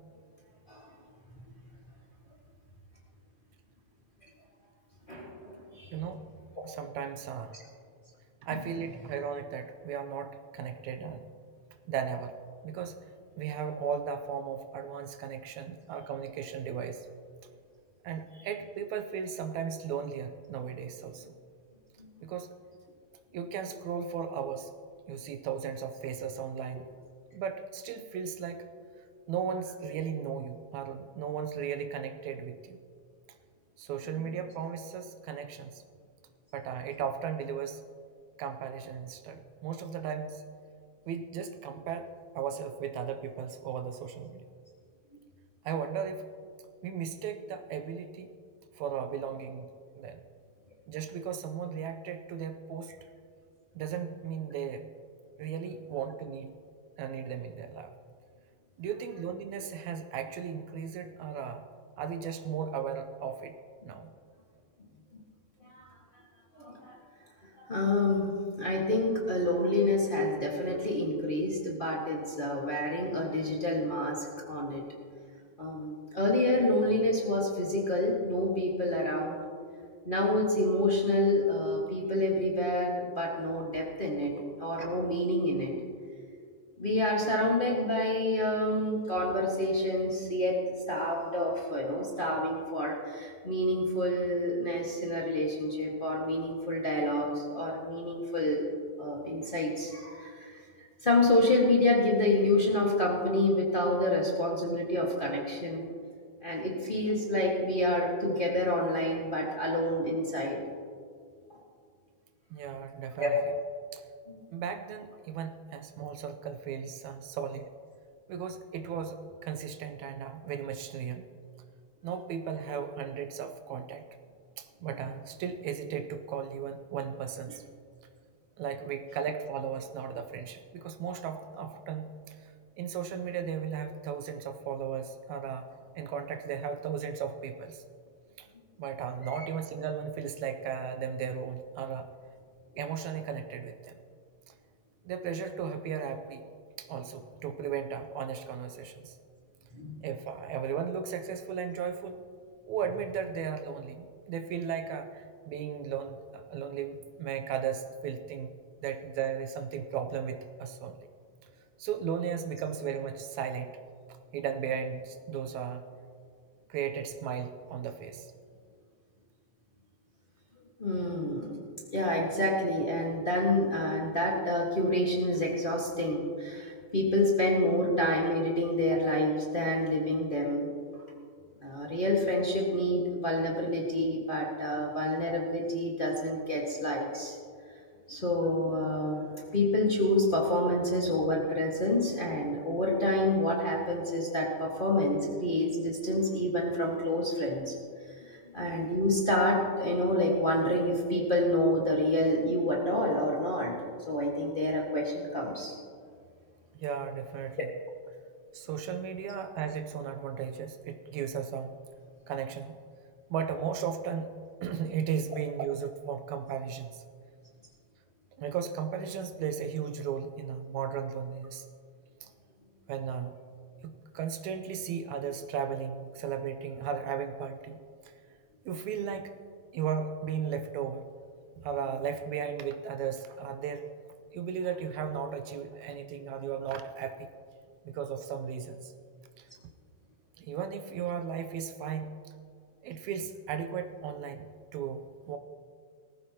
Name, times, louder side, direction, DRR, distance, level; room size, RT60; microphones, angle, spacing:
voice 1, 5.1-5.9 7.5-7.6 22.0-22.1 65.7-65.9 66.6-67.0 67.7-74.8 75.6-79.4 80.0-84.3 84.6-85.7 86.8-90.6 90.9-98.7 99.0-100.6 101.0-105.8 106.4-110.6 113.2-113.3 114.3-114.4 139.4-139.5 149.7-150.0 170.8-171.6 171.9-180.7 181.6-187.4 188.1-197.7 198.3-203.8 204.0-205.8, left 1 dB, 25° left, -3 dB, 1.2 m, -28 dB
voice 2, 5.9-6.2 6.6-7.6 8.4-11.2 11.9-12.3 12.6-13.0 13.4-17.1 18.0-21.3 22.2-22.5 23.3-24.7 25.1-26.9 27.3-28.7 29.3-32.8 33.8-35.8 36.5-37.8 38.4-40.4 41.1-42.1 42.4-44.4 45.6-46.3 46.8-48.3 48.8-49.7 50.0-50.2 50.9-52.9 53.8-54.9 55.4-56.5 57.0-57.9 58.8-61.7 62.0-63.6 63.8-64.1 84.0-84.1 112.5-113.4 113.9-114.0 114.5-117.7 118.3-121.3 122.0-124.1 124.6-127.6 128.6-132.5 132.8-135.7 136.0-137.8 138.4-138.5 138.8-142.1 142.8-143.9 145.1-146.4 146.8-149.2 150.0-152.2 152.7-158.5 158.8-161.0 161.8-163.8 164.3-165.8 166.7-168.3 176.6-176.7 206.7-207.7 208.5-211.7 212.3-212.8 213.3-217.0 218.4-221.7 222.2-222.3 222.9-223.3 223.8-227.8 228.1-228.2 228.7-229.3 229.7-231.1 231.6-233.9 234.3-237.3 237.9-238.9 239.4-239.5 240.4-242.2 242.8-245.4, right 7 dB, 90° right, 7 dB, 2.0 m, -36 dB
19.0 x 14.5 x 2.9 m, 2.1 s
omnidirectional pair, 3.3 m